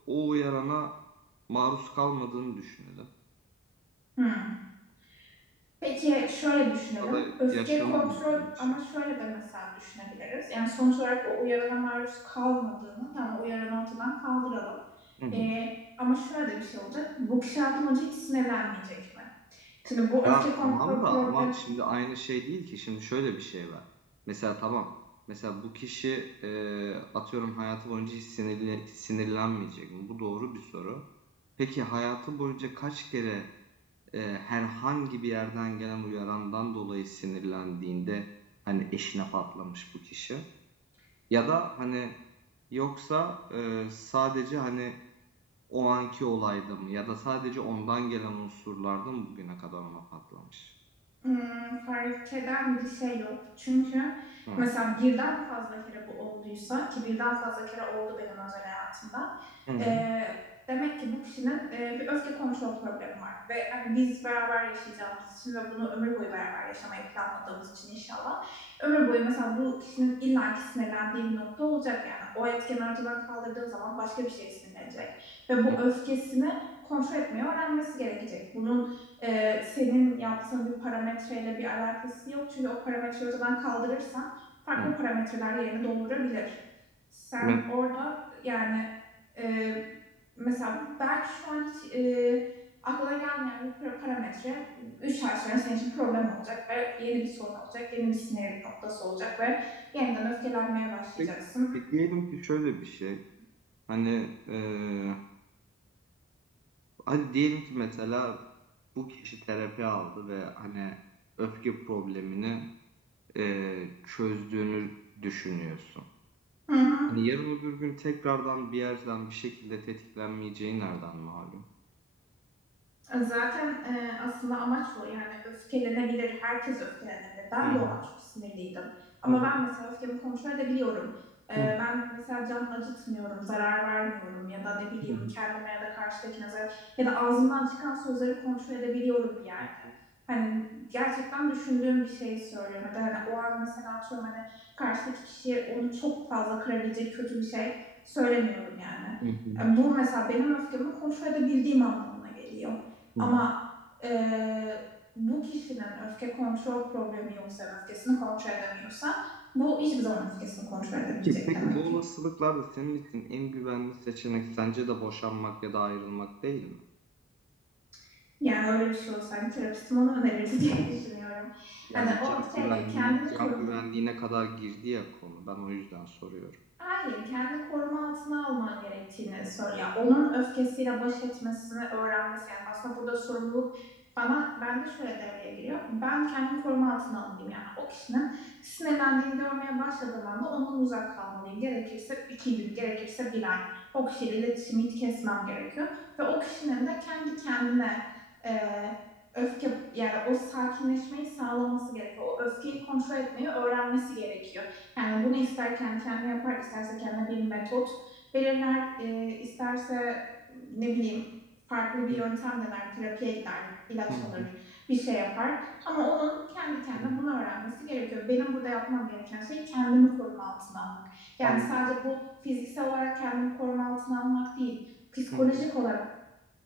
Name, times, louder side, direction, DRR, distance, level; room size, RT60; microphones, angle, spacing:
voice 1, 0.1-0.9 1.5-3.1 7.0-8.5 15.2-15.5 19.8-19.9 20.2-23.8 24.3-24.9 25.3-31.0 31.6-33.5 34.1-38.3 38.7-40.5 41.3-42.2 42.7-45.0 45.7-50.7 54.5-54.7 59.7-60.0 84.8-84.9 87.4-87.7 101.2-101.3 101.7-103.2 103.9-105.2 107.1-108.4 109.0-111.0 111.4-112.7 113.3-116.0 117.1-121.6 127.6-128.0 129.3-129.5 131.6-131.7 135.1-135.3 139.6-140.0 149.2-149.6 153.2-153.4 161.2-166.8 171.9-176.6 212.1-212.2 214.1-214.5 217.0-217.2 221.4-221.8 225.3-225.7, right 6 dB, 60° right, 8 dB, 0.3 m, -33 dB
voice 2, 4.2-4.7 5.1-5.3 5.8-14.8 15.3-15.7 16.0-21.5 51.2-60.3 60.7-76.6 76.8-84.3 84.6-86.5 87.1-88.9 89.3-89.9 90.4-92.4 92.8-101.7 116.7-117.1 123.1-128.0 128.3-128.9 129.2-131.2 131.5-139.9 140.3-147.7 148.0-149.2 149.6-152.8 153.2-153.5 154.0-154.8 155.2-161.7 168.4-173.7 176.8-183.9 184.2-193.7 193.9-195.9 196.2-198.0 198.4-199.0 199.3-210.2 210.5-211.2 211.7-215.6 215.8-224.8 225.1-226.0, right 1 dB, 15° right, -6 dB, 2.6 m, -31 dB
10.5 x 6.2 x 3.0 m, 0.86 s
head